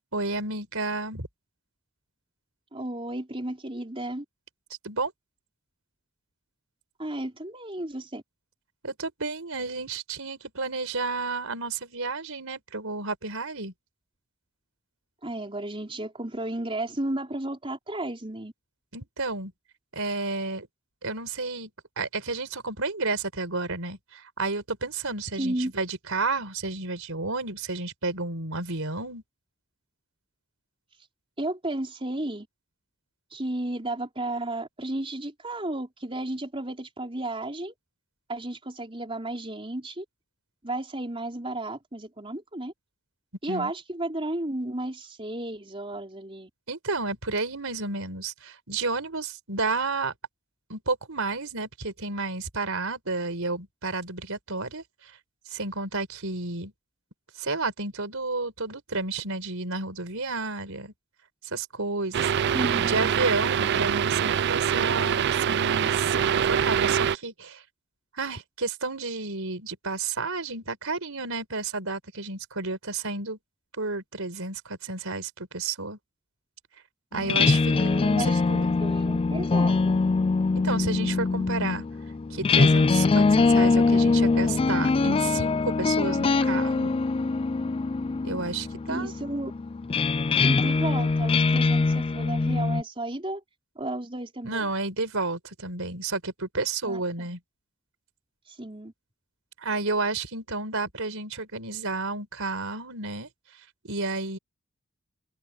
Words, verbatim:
Oi, amiga. Oi, prima querida. Tudo bom? Ah, eu também, e você? Eu tô bem. A gente tinha que planejar a nossa viagem, né, pro Hopi Hari. Ah, agora a gente já comprou o ingresso, não dá pra voltar atrás, né? Então, é, eu não sei. É que a gente só comprou ingresso até agora, né? Aí eu tô pensando se a gente Sim. vai de carro, se a gente vai de ônibus, se a gente pega um avião. Eu pensei que dava pra, pra gente ir de carro, que daí a gente aproveita, tipo, a viagem, a gente consegue levar mais gente, vai sair mais barato, mais econômico, né? E eu Uhum. acho que vai durar em umas seis horas ali. Então, é por aí mais ou menos. De ônibus dá um pouco mais, né? Porque tem mais parada e é o- parada obrigatória. Sem contar que sei lá, tem todo, todo o trâmite, né, de ir na rodoviária, essas coisas. De avião, pra mim, sempre vai ser a opção mais confortável. Só que, ai, questão de, de passagem tá carinho, né, pra essa data que a gente escolheu, tá saindo por trezentos, quatrocentos reais por pessoa. Aí eu acho, fi- É bem pesado. então, se a gente for comparar que trezentos, quatrocentos reais é o que a gente ia gastar em cinco pessoas num carro, eu acho que tá. Isso, ida e volta. Os trezentos que você falou do avião é só ida ou é os dois também? Não, é ida e volta também, só que é por Ah, pessoa, tá. né? Sim. Aí eu acho que então dá pra gente organizar um carro, né? E aí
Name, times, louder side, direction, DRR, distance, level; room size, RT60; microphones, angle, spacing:
voice 1, 0.1-1.3 4.8-5.1 8.8-13.7 18.9-19.5 19.9-20.7 21.0-21.7 22.0-29.2 43.5-43.7 46.7-50.1 50.7-55.1 55.5-56.7 57.4-60.9 61.4-62.3 62.8-67.6 68.1-73.4 73.8-76.0 77.1-78.6 80.5-81.8 82.3-87.0 88.2-89.1 94.4-97.4 99.6-103.3 103.8-104.4, right 3 dB, 70° right, 4.5 m, -31 dB
voice 2, 2.7-4.2 7.0-8.2 15.2-18.5 25.3-25.7 31.4-32.5 33.3-37.7 38.3-40.0 40.6-42.7 43.4-46.5 62.5-63.2 77.7-80.0 88.9-89.5 90.4-93.4 93.8-94.7 96.8-97.3 98.5-98.9, right 1 dB, 25° right, 4.5 m, -33 dB
sound 1, 62.1-67.2, right 8 dB, 50° right, 0.3 m, -24 dB
sound 2, 77.1-92.8, left 3 dB, 25° left, 0.3 m, -23 dB
open air
head